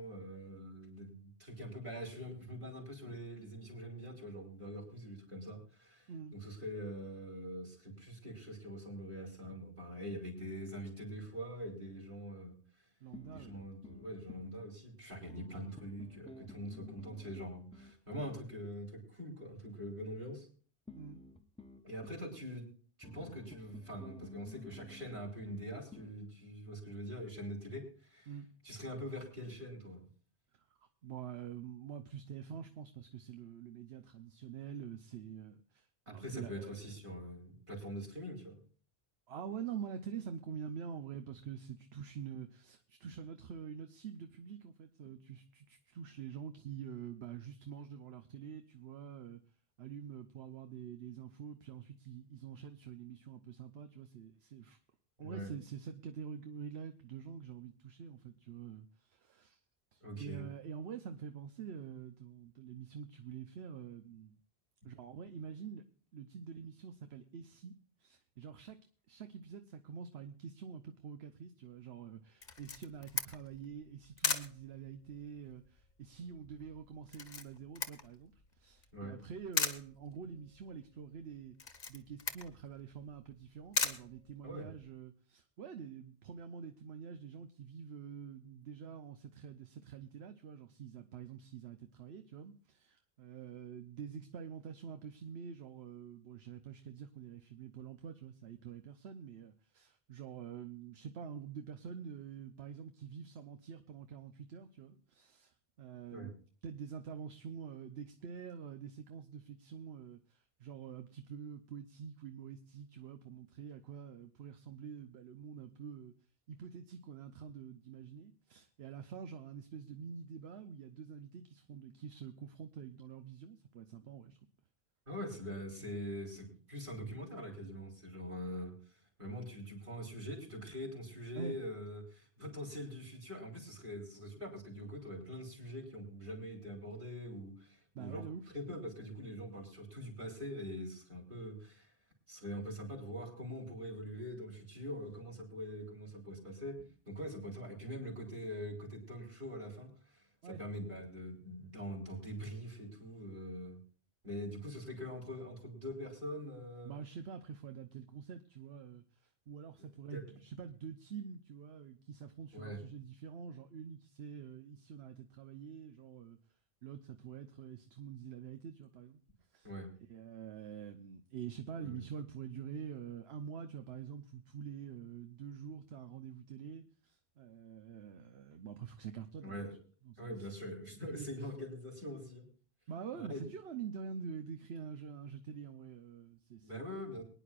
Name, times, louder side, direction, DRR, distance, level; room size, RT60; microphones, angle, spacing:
voice 1, 0.0-12.6 13.3-20.5 21.8-22.7 23.0-28.3 28.6-30.0 32.5-32.6 36.1-38.6 55.2-55.5 60.0-60.5 78.9-79.2 84.4-84.7 106.1-106.3 125.1-128.7 129.2-138.2 138.5-141.9 142.3-153.8 154.2-156.9 160.1-160.2 162.5-162.8 169.6-169.9 171.8-172.0 179.4-179.7 180.2-182.5 183.1-183.4 186.6-187.2, equal, 55° right, -1 dB, 4.0 m, -44 dB
voice 2, 13.0-13.6 21.0-21.2 28.3-28.5 30.8-36.8 39.3-49.4 49.8-54.8 55.2-59.6 59.9-64.4 64.8-65.8 66.1-67.7 68.0-68.8 69.1-81.6 81.9-106.3 106.6-116.1 116.5-124.4 131.3-131.6 137.9-138.5 150.4-150.6 156.8-166.4 166.8-169.2 169.5-169.7 170.1-179.7 180.0-180.5 181.1-181.3 182.9-186.8, right 7 dB, 75° right, 8 dB, 1.0 m, -46 dB
sound 1, 13.1-14.6 15.3-18.5 20.9-22.3 23.0-26.2, left 2 dB, 10° left, 0.4 m, -53 dB
Camera, 72.4-84.9, left 4 dB, 45° left, 1.1 m, -40 dB
23.5 x 10.0 x 2.5 m, 0.41 s
omnidirectional pair, 1.1 m